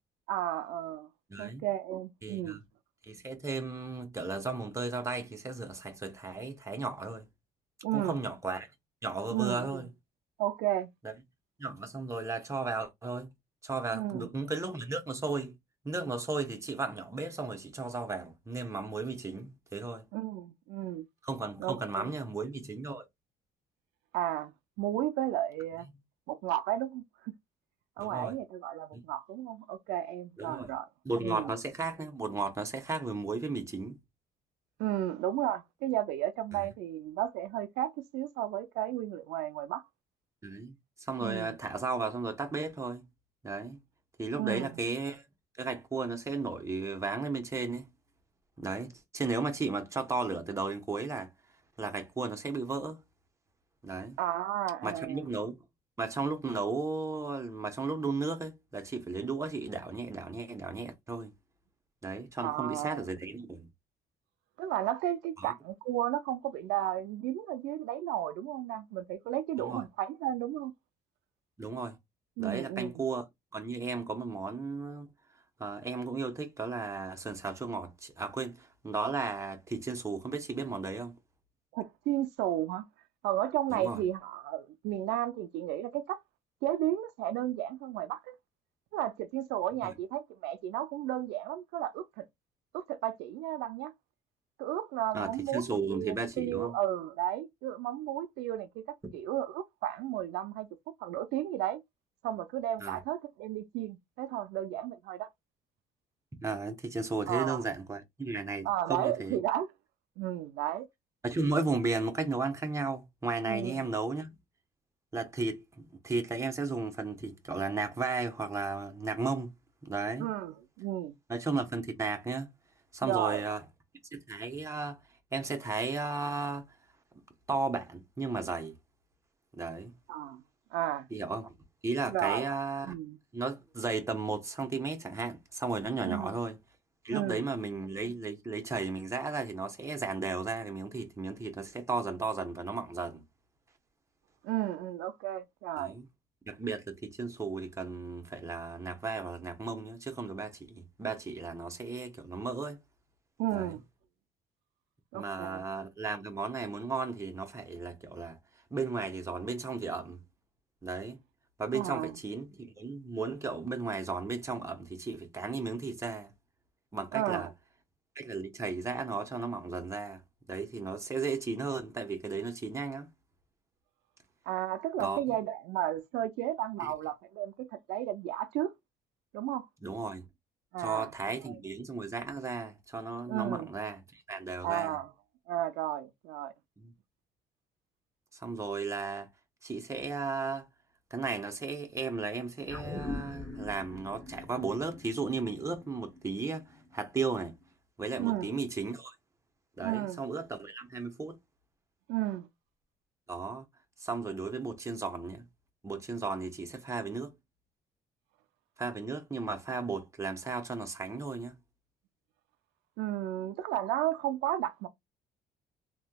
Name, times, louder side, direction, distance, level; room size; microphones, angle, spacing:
voice 1, 0.3-1.1 1.4-2.6 7.8-8.2 9.3-9.9 10.4-10.9 13.9-14.3 20.1-21.1 21.6-22.1 24.1-24.5 24.8-25.9 26.3-27.3 28.0-30.9 31.2-31.5 34.8-39.8 41.2-41.6 44.4-44.8 54.2-55.3 62.4-63.1 64.6-70.7 72.4-72.9 81.7-82.9 83.2-86.2 86.6-88.3 88.9-92.2 92.7-93.9 94.6-100.7 101.0-101.8 102.2-105.3 107.3-107.6 108.6-109.7 110.2-110.9 113.4-113.9 120.2-121.1 123.0-123.4 130.1-130.4 130.7-131.1 132.1-132.6 132.9-133.2 136.0-136.3 137.1-137.4 144.4-145.9 153.4-153.8 155.1-155.6 161.7-162.1 167.1-167.5 174.5-178.7 179.3-179.7 180.7-181.1 181.4-181.6 183.3-183.7 184.6-185.1 185.5-186.5 198.2-198.5 199.8-200.2 202.1-202.5 213.0-214.9, right 13 dB, 85° right, 0.4 m, -33 dB
voice 2, 1.3-1.6 2.2-2.6 3.1-7.3 7.9-8.7 9.0-9.9 11.0-11.1 11.6-13.3 13.6-15.5 15.8-20.1 21.2-23.0 28.0-28.4 28.9-29.1 30.4-30.7 31.0-34.0 36.5-36.6 40.4-43.0 43.4-43.8 44.2-45.2 45.6-47.9 48.6-51.3 51.8-53.0 53.8-54.2 54.8-55.6 56.0-61.3 62.0-63.7 65.4-65.5 69.6-69.8 71.6-72.0 72.4-73.2 73.5-75.1 75.6-81.2 83.7-84.0 89.8-89.9 95.1-96.7 102.8-103.0 106.4-109.4 111.2-114.3 115.1-119.5 119.8-120.3 121.3-122.5 122.9-123.6 124.1-125.0 125.3-126.7 127.5-128.7 129.5-129.9 131.1-131.5 131.8-132.9 133.3-136.6 137.0-143.2 145.8-146.1 146.5-152.8 153.5-153.8 155.1-158.4 158.7-160.2 160.8-161.2 161.6-166.3 166.9-167.5 168.1-170.2 170.5-173.1 175.0-175.2 176.8-176.9 179.8-180.3 180.8-185.0 186.8-186.9 188.3-189.3 189.6-190.7 191.1-197.5 198.0-199.1 199.8-201.4 203.3-203.6 204.0-205.4 205.8-207.3 208.8-211.5, right 4 dB, 15° right, 0.9 m, -35 dB
sound 1, 192.7-197.3 197.6-197.7, left 2 dB, 10° left, 0.8 m, -43 dB
3.3 x 2.8 x 2.2 m
cardioid pair, 110°, 17 cm